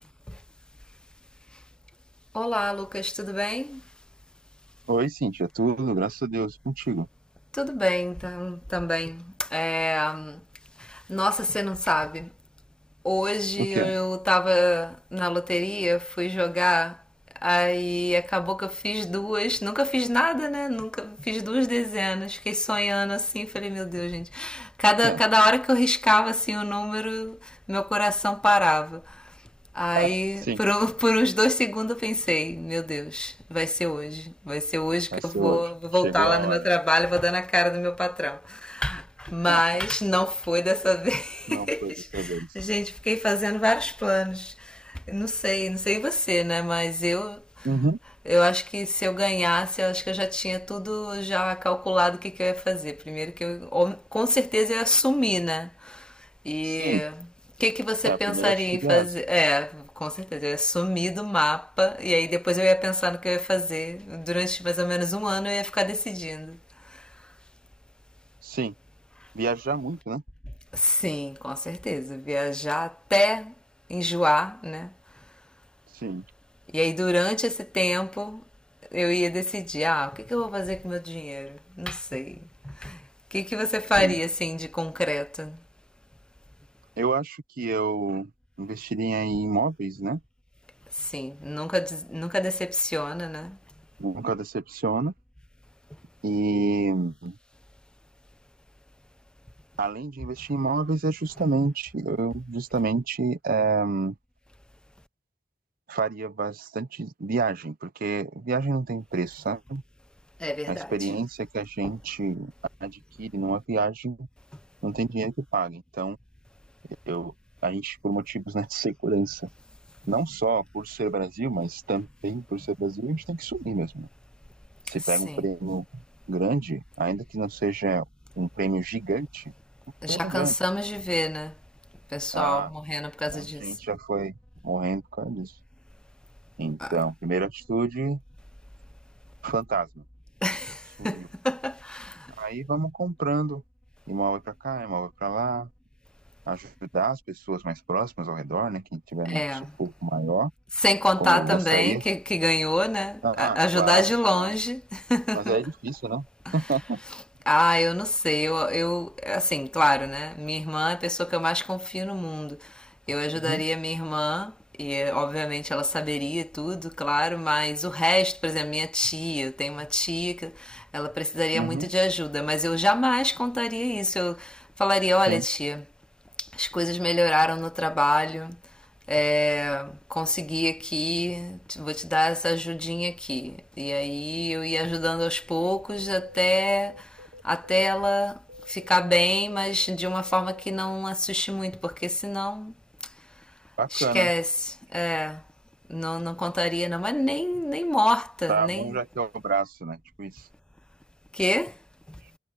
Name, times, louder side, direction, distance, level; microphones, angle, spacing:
voice 1, 2.3-3.8 7.5-10.4 11.1-12.3 13.0-17.0 17.4-27.4 27.7-29.0 29.7-44.5 45.1-47.4 48.3-56.0 56.5-57.3 57.6-66.6 70.7-73.5 73.9-74.9 76.7-78.4 78.9-82.4 82.6-83.0 83.3-85.6 91.1-93.6 110.4-111.1 111.8-111.9 125.2-125.4 130.0-131.5 132.1-133.6 136.8-137.0 140.4-142.2 149.2-149.7 150.8-155.6 156.5-156.6 157.5-162.6 163.1-164.5 164.8-175.8 176.5-178.6 179.1-187.0 187.4-188.4 188.7-192.7 193.9-195.4 195.9-199.0 201.3-201.7, left 1 dB, 5° left, 0.6 m, -26 dB
voice 2, 4.9-7.1 13.6-13.9 25.0-25.2 30.0-30.1 30.5-30.6 35.1-35.6 36.0-36.6 39.5-39.6 41.5-42.5 47.6-48.0 56.6-57.0 58.1-58.5 58.8-59.1 68.4-68.7 69.3-70.2 75.9-76.2 84.0-84.2 87.0-88.3 88.6-90.2 94.0-95.1 96.2-97.3 99.8-104.1 105.9-109.8 110.7-112.5 112.8-114.3 114.8-116.2 117.1-117.3 117.6-119.5 120.1-124.1 124.9-125.9 126.3-128.1 128.4-129.4 130.1-130.5 132.3-132.7 133.3-134.3 134.6-135.5 136.6-138.2 139.4-139.9 141.0-141.2 142.4-143.6 144.1-145.7 146.5-150.5 151.2-152.0 153.2-154.5 155.3-156.3 156.5-157.0 163.4-163.6 171.5-171.9 175.3-175.4 193.8-194.3 198.5-200.4, right 4 dB, 50° right, 0.6 m, -28 dB
sound 1, 185.6-188.2 188.5-190.9, left 2 dB, 80° right, 3.5 m, -45 dB
head